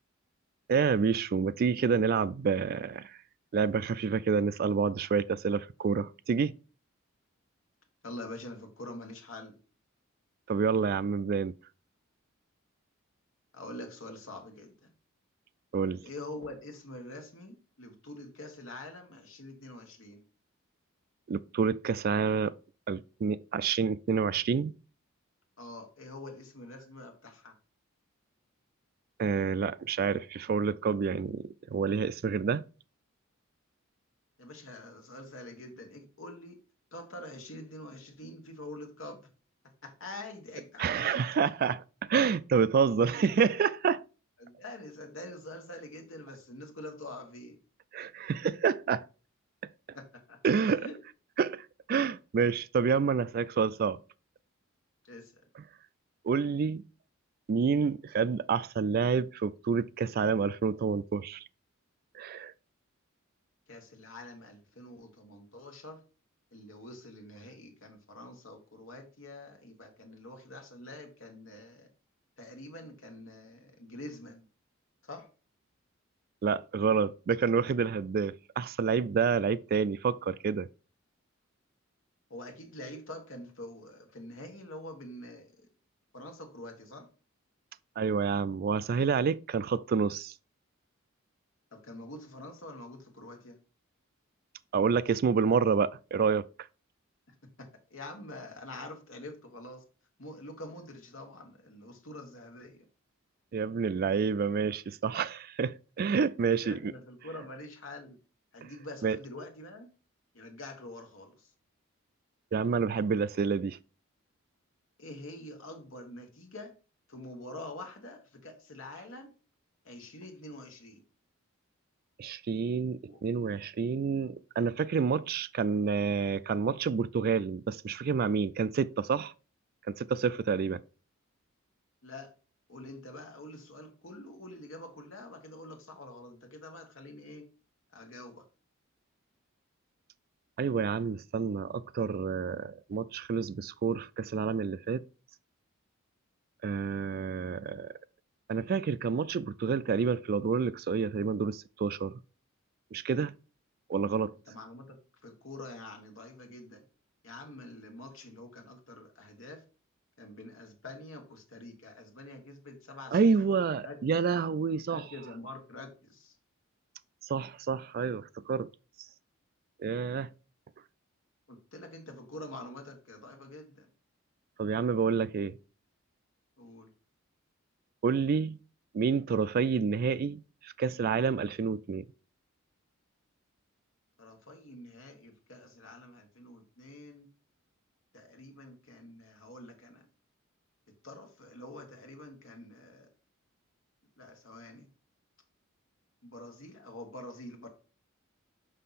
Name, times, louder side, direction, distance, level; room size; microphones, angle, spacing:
voice 1, 0.7-3.2 3.5-6.5 10.5-11.5 15.7-16.0 21.3-22.5 22.9-24.7 29.2-32.6 40.8-44.0 47.9-49.1 50.4-50.9 51.4-54.0 56.2-56.8 57.5-61.5 62.1-62.5 76.4-80.7 88.0-90.3 94.7-96.5 103.5-106.9 109.0-109.2 112.5-113.8 122.2-129.3 129.9-130.8 140.6-145.0 146.6-147.9 148.5-152.2 152.9-153.3 153.9-154.3 163.1-165.0 167.2-168.7 169.8-170.3 174.6-175.6 178.0-178.6 178.9-182.0, right 6 dB, 45° right, 0.3 m, -28 dB
voice 2, 8.0-9.6 13.5-14.9 16.0-20.2 25.6-27.6 34.4-36.6 36.9-39.3 39.6-41.2 44.4-47.6 49.9-50.4 50.8-51.0 55.0-55.4 63.7-66.0 66.5-71.9 72.4-74.5 75.0-75.3 82.3-85.7 86.1-87.1 91.7-93.6 97.6-99.8 100.2-102.8 106.6-108.2 108.5-109.9 110.3-111.5 115.0-116.7 117.1-119.3 119.8-121.0 123.0-123.2 132.0-132.3 132.7-137.4 137.9-138.4 154.4-156.8 157.2-159.6 160.2-163.3 163.8-164.2 164.9-166.4 171.5-173.9 176.6-176.9 184.2-187.3 188.1-190.0 190.9-193.1 194.2-194.9 196.2-197.7, left 1 dB, 70° left, 1.5 m, -46 dB
5.6 x 5.5 x 4.1 m
head